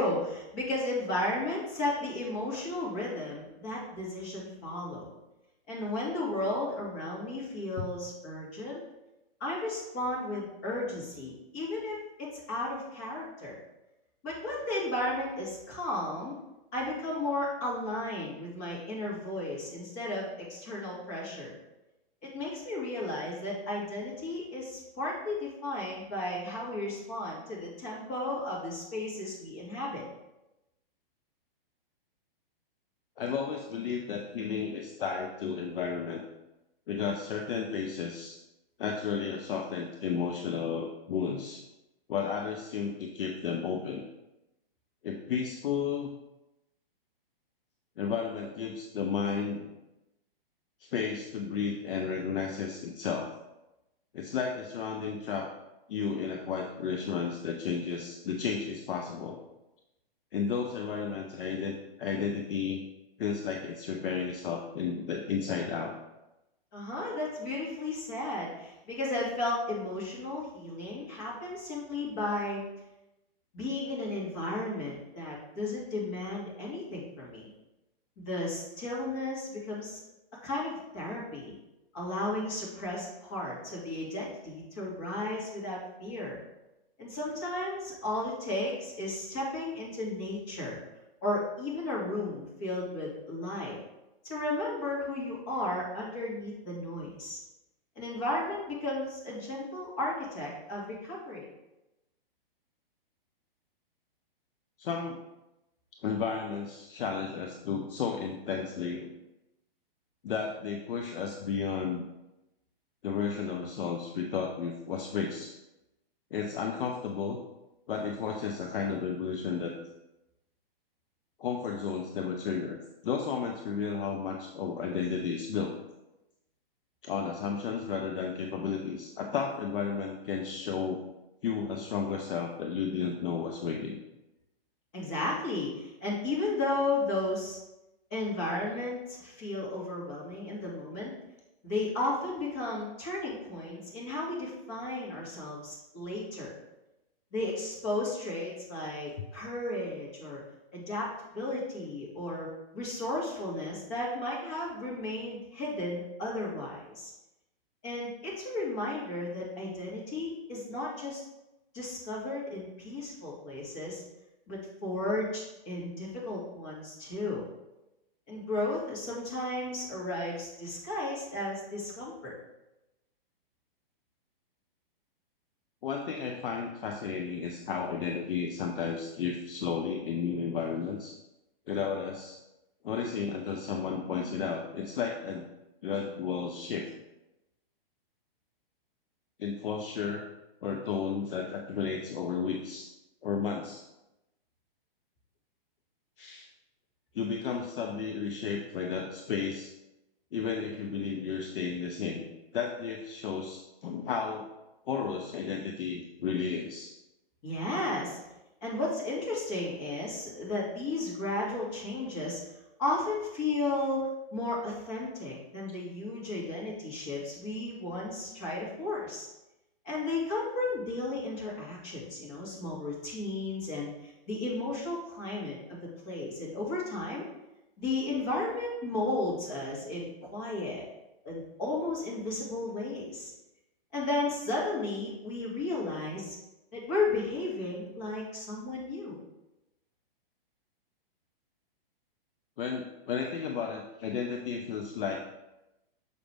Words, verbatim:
Because environment set the emotional rhythm that decision follow. And when the world around me feels urgent, I respond with urgency, even if it's out of character. But when the environment is calm, I become more aligned with my inner voice instead of external pressure. It makes me realize that identity is partly defined by how we respond to the tempo of the spaces we inhabit. I've always believed that healing is tied to environment because certain places naturally soften emotional wounds, while others seem to keep them open. A peaceful environment gives the mind space to breathe and recognizes itself. It's like the surrounding trap you in a quiet reassurance that changes the change is possible. In those environments, ident- identity feels like it's repairing itself in the inside out. Uh-huh, that's beautifully said. Because I felt emotional healing happens simply by being in an environment that doesn't demand anything from me. The stillness becomes a kind of therapy, allowing suppressed parts of the identity to rise without fear. And sometimes all it takes is stepping into nature or even a room filled with light to remember who you are underneath the noise. An environment becomes a gentle architect of recovery. Some environments challenge us to so intensely that they push us beyond the version of ourselves we thought we was fixed. It's uncomfortable, but it forces a kind of evolution that comfort zones never trigger. Those moments reveal how much of identity is built on assumptions rather than capabilities. A tough environment can show you a stronger self that you didn't know was waiting. Exactly. And even though those environments feel overwhelming in the moment, they often become turning points in how we define ourselves later. They expose traits like courage or adaptability or resourcefulness that might have remained hidden otherwise. And it's a reminder that identity is not just discovered in peaceful places, but forged in difficult ones too. And growth sometimes arrives disguised as discomfort. One thing I find fascinating is how identity sometimes shifts slowly in new environments without us noticing until someone points it out. It's like a gradual shift in posture or tone that accumulates over weeks or months. You become subtly reshaped by that space, even if you believe you're staying the same. That gift shows how porous identity really is. Yes. And what's interesting is that these gradual changes often feel more authentic than the huge identity shifts we once tried to force. And they come from daily interactions, you know, small routines and the emotional climate of the place. And over time, the environment molds us in quiet and almost invisible ways. And then suddenly we realize that we're behaving like someone new. When when I think about it, identity feels like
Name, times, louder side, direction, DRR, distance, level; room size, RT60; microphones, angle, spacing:
voice 1, 0.0-5.1 5.7-8.8 9.4-13.6 14.2-16.3 16.7-21.5 22.2-30.0 66.7-72.6 73.5-77.5 78.2-80.0 80.4-81.5 81.9-86.4 87.0-90.8 91.2-93.8 94.2-97.4 98.0-101.5 134.9-137.6 138.1-141.1 141.6-146.5 147.3-150.4 150.7-151.1 151.3-157.1 157.8-161.2 161.7-164.0 164.5-167.4 168.3-172.3 207.4-208.2 208.6-212.4 212.8-219.3 219.8-225.8 226.0-227.2 227.8-230.9 231.2-233.3 233.9-236.4 236.7-239.2, left 2 dB, 35° left, -4 dB, 2.5 m, -34 dB
voice 2, 33.2-36.2 36.9-38.4 38.8-41.6 42.1-44.1 45.0-46.1 48.0-49.7 50.8-53.3 54.1-55.5 55.9-59.4 60.3-62.8 63.2-66.0 104.8-105.3 106.0-109.1 110.2-112.0 113.0-115.5 116.3-117.4 117.9-119.8 121.4-125.8 127.0-131.0 131.4-134.0 175.8-181.2 181.7-182.4 182.8-185.5 185.8-186.9 189.4-190.3 190.6-192.9 193.2-193.8 196.2-196.5 197.1-199.7 200.3-202.2 202.5-204.5 204.9-206.9 242.6-245.2, left 6 dB, 65° left, 3 dB, 0.8 m, -33 dB
6.8 x 5.0 x 3.4 m, 0.94 s
hypercardioid pair, 135°, 30 cm